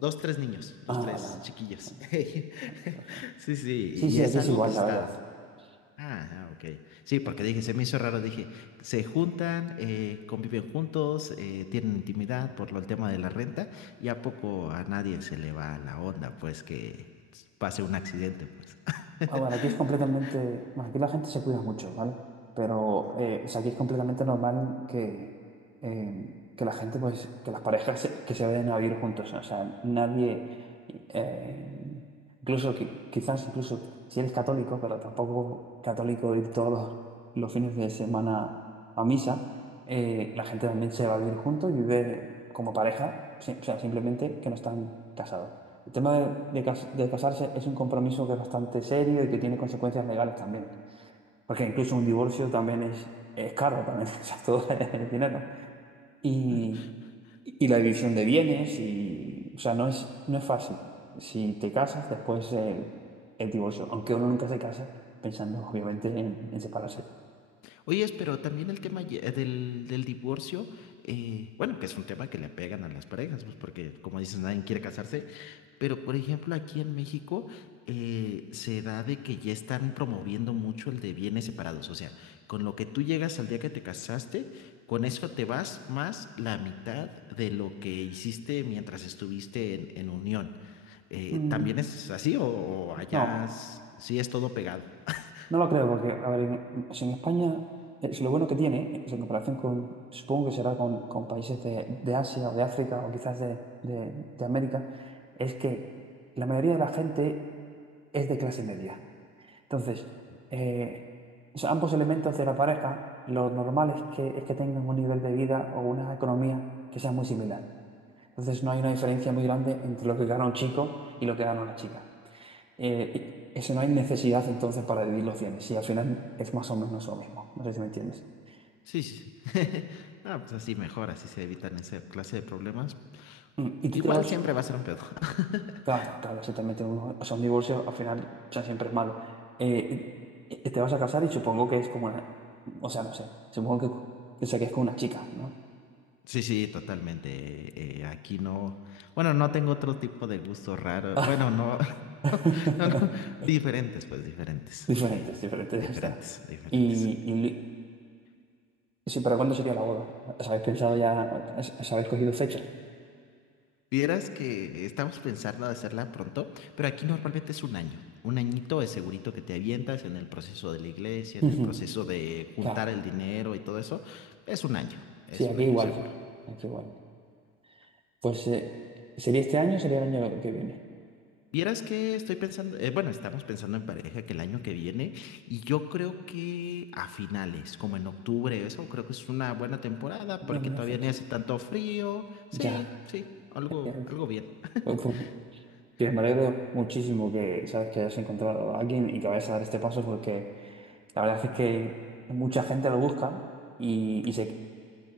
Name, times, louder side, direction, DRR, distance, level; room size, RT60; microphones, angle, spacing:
voice 1, 0.0-5.1 6.0-17.1 17.3-19.8 20.2-20.4 56.5-56.9 57.3-57.4 67.6-95.5 128.9-133.5 133.9-136.1 146.3-152.0 152.3-155.3 155.8-157.1 163.9-176.0 181.5-192.9 193.1-195.3, left 13 dB, 65° left, 13 dB, 0.8 m, -33 dB
voice 2, 0.9-1.4 4.0-5.0 19.3-22.2 22.6-25.3 25.8-30.4 30.9-32.0 32.4-33.8 34.1-36.9 37.3-38.5 39.0-39.4 39.9-42.3 42.5-44.9 45.2-45.5 45.9-50.7 51.5-53.0 53.4-55.7 56.2-56.8 57.6-60.8 61.1-62.9 63.4-64.9 65.2-67.0 91.3-91.7 93.1-93.4 95.5-97.6 98.0-105.1 105.4-105.8 106.4-107.4 108.1-109.0 109.7-110.0 110.5-111.0 111.5-113.0 113.3-116.6 116.9-117.6 118.4-122.0 122.3-123.2 123.5-128.2 133.6-134.3 135.9-140.0 140.5-142.3 142.7-143.3 143.5-144.0 144.4-145.5 151.2-151.3 152.2-153.0 154.9-156.1 156.7-157.6 159.1-162.6 171.4-171.8 172.6-172.8 175.3-176.0 176.5-176.9 178.2-178.7 179.2-180.8 190.4-190.8 192.5-192.8 193.8-194.0 194.9-195.2 196.0-201.9 202.3-203.4 203.8-204.5, right 3 dB, 15° right, 8 dB, 1.1 m, -29 dB
16.5 x 11.0 x 6.2 m, 2.1 s
hypercardioid pair, 80°, 36 cm